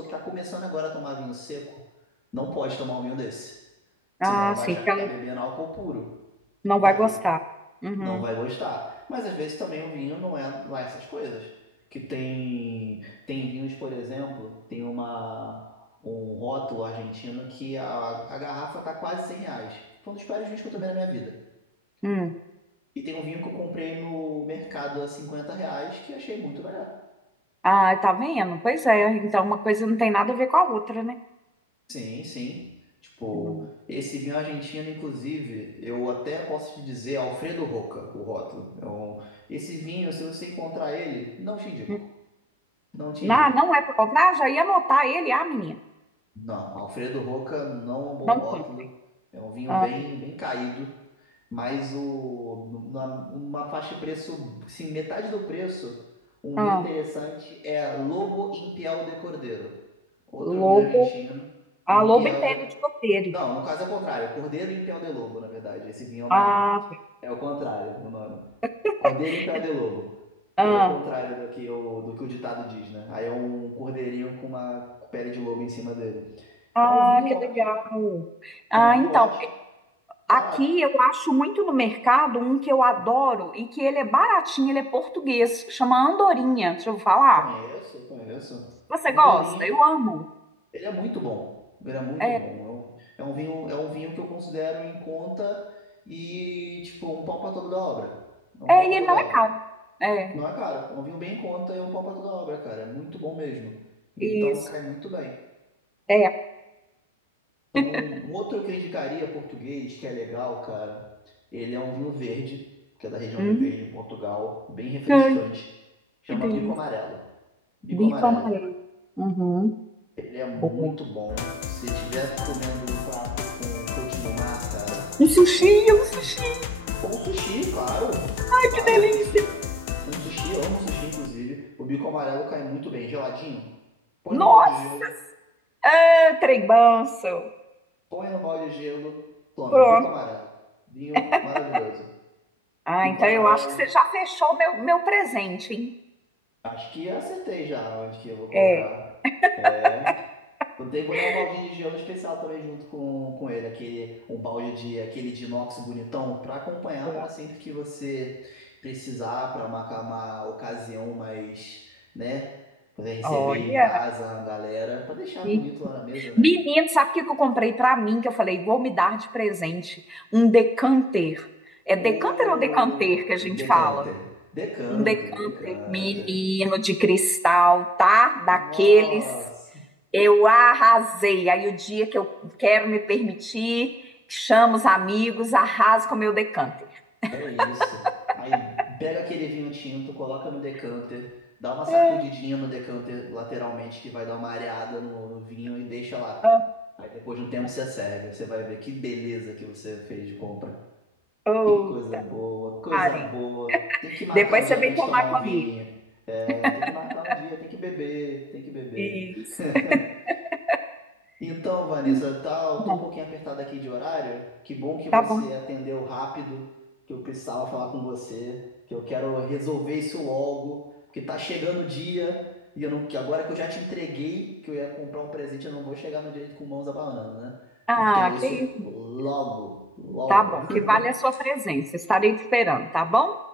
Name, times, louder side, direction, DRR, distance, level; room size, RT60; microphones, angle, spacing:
voice 1, 0.0-1.8 2.3-3.6 4.2-6.1 6.8-7.1 8.0-11.5 11.9-21.4 23.0-27.0 31.9-32.7 33.2-42.0 42.9-43.5 46.3-48.9 49.3-51.0 51.5-56.0 56.4-59.8 60.3-61.4 61.9-62.6 63.3-66.6 67.2-68.5 69.0-70.2 70.6-76.5 76.8-77.5 78.7-79.4 80.3-80.7 87.4-88.7 89.1-89.7 90.7-95.7 96.1-98.2 98.5-99.4 100.3-103.8 104.2-105.4 107.7-111.1 111.5-112.7 113.0-115.6 116.2-117.3 117.8-118.5 120.2-125.1 125.6-125.8 127.0-128.4 128.7-129.5 130.0-133.7 134.2-135.1 138.1-139.2 139.6-140.5 140.9-142.0 143.0-143.8 146.6-149.1 149.6-150.1 150.8-162.6 163.0-166.5 172.0-174.3 174.5-176.4 178.6-179.8 187.3-188.0 188.3-188.7 189.0-191.3 191.6-196.5 197.0-200.8 201.7-205.9 206.3-210.1 211.4-216.7 217.1-220.9 221.1-227.6 227.9-231.1, left 2 dB, 15° left, -7 dB, 3.0 m, -32 dB
voice 2, 4.2-5.1 6.6-7.4 7.8-8.2 22.0-22.3 27.6-31.2 33.3-33.7 41.9-42.0 43.2-45.8 48.3-48.6 49.7-49.9 56.6-56.8 60.4-61.1 61.9-62.5 63.0-63.3 66.3-66.8 68.8-68.9 69.3-69.5 70.6-71.0 76.8-77.2 77.6-79.3 80.3-87.4 88.9-90.2 92.2-92.4 98.7-99.5 100.0-100.3 104.2-104.6 106.1-106.3 107.8-108.0 113.4-113.7 115.1-115.4 116.3-116.7 117.9-118.7 119.2-119.7 120.8-120.9 125.2-126.7 128.5-129.2 134.3-134.7 135.0-135.1 135.8-137.5 139.7-140.1 141.1-141.4 142.9-145.9 148.5-148.8 149.4-150.1 151.1-151.5 157.1-157.2 163.2-164.0 165.4-165.6 166.2-171.5 171.9-174.0 174.9-179.2 180.1-183.9 184.3-186.7 187.2-187.3 187.6-187.7 191.9-192.2 196.4-196.6 201.5-202.2 202.9-203.1 203.7-205.6 206.6-206.9 207.2-207.3 209.0-209.4 209.9-210.0 210.7-210.8 212.1-212.2 212.9-213.0 215.1-215.5 227.9-228.7 230.3-231.8 232.1-233.3, equal, ahead, 7 dB, 0.7 m, -20 dB
sound 1, 121.3-131.3, left 9 dB, 45° left, 1.0 m, -32 dB
12.5 x 5.7 x 6.1 m, 0.98 s
hypercardioid pair, 145°, 0 cm